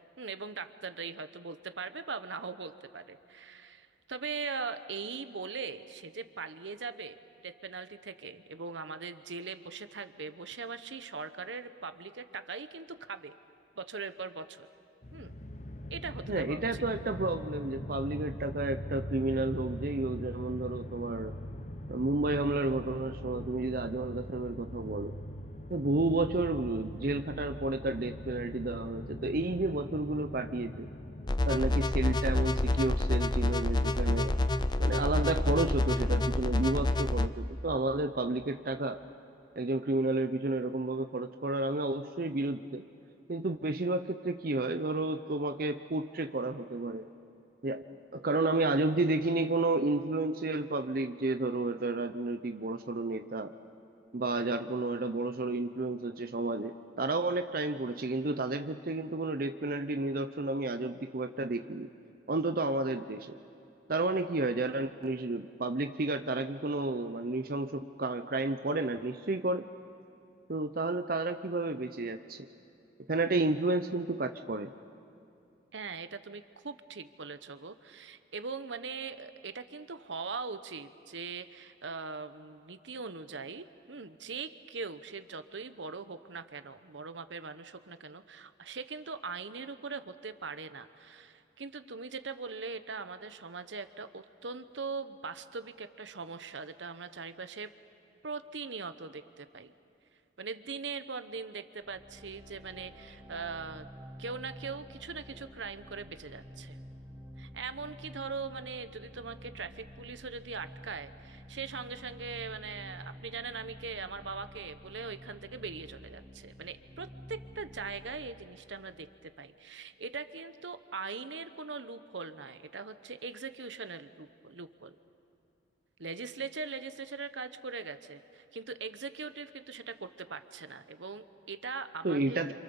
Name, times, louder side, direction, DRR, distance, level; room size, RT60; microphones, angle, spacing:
voice 1, 0.0-7.2 7.4-13.4 13.8-14.7 15.1-15.3 15.9-16.8 75.7-97.7 98.2-99.7 100.4-103.9 104.2-106.8 107.4-125.0 126.0-132.5, right 4 dB, 80° right, 11 dB, 1.0 m, -41 dB
sound 1, 15.0-32.9, left 1 dB, 40° left, 1.1 m, -42 dB
voice 2, 16.3-21.4 21.9-25.1 25.7-30.9 31.5-34.4 34.8-39.0 39.6-42.8 43.3-47.1 47.6-53.5 54.1-61.9 62.3-63.3 63.9-69.6 70.5-72.4 73.1-74.7 132.0-132.5, right 2 dB, 50° right, 8 dB, 0.7 m, -31 dB
sound 2, 31.3-37.3, left 2 dB, 25° left, 0.6 m, -28 dB
sound 3, 101.8-118.3, equal, 10° right, 1.8 m, -50 dB
29.0 x 27.0 x 7.1 m, 2.7 s
head